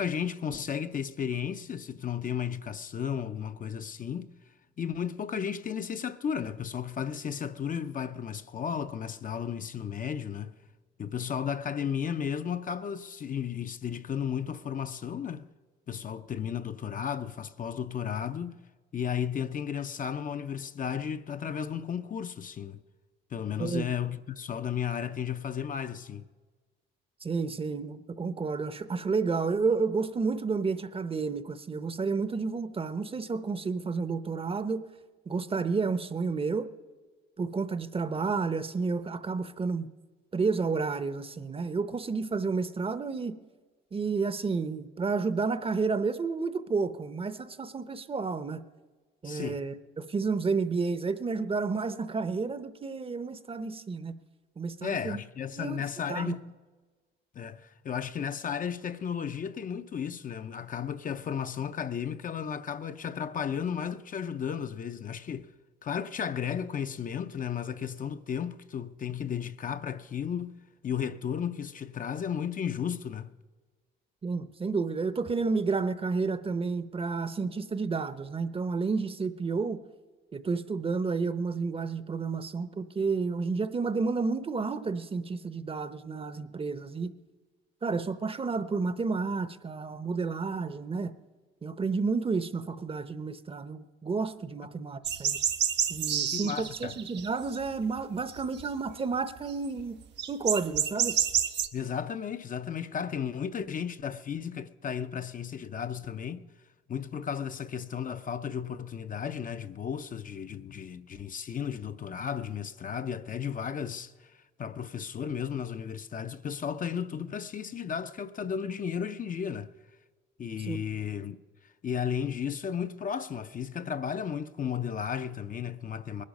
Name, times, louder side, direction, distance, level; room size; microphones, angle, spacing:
voice 1, 0.0-4.3 4.8-10.5 11.0-15.5 15.9-18.6 18.9-22.8 23.3-26.2 49.2-49.6 54.8-56.4 57.3-65.5 65.8-70.5 70.8-73.3 94.6-94.7 96.3-97.0 101.7-106.5 106.9-119.7 120.4-121.4 121.8-126.2, left 8 dB, 45° left, 0.6 m, -34 dB
voice 2, 27.2-34.9 35.3-36.7 37.4-39.9 40.3-43.4 43.9-48.6 49.2-54.2 54.6-55.2 55.5-56.3 74.2-79.8 80.3-87.1 87.8-91.1 91.6-95.4 95.9-100.0 100.3-101.2 120.7-120.8, right 4 dB, 30° right, 0.7 m, -31 dB
sound 1, 95.0-97.7 98.0-98.7 99.5-99.6 99.8-99.9 100.2-101.7, right 8 dB, 60° right, 0.8 m, -29 dB
19.5 x 11.5 x 5.3 m
cardioid pair, 90°, 20 cm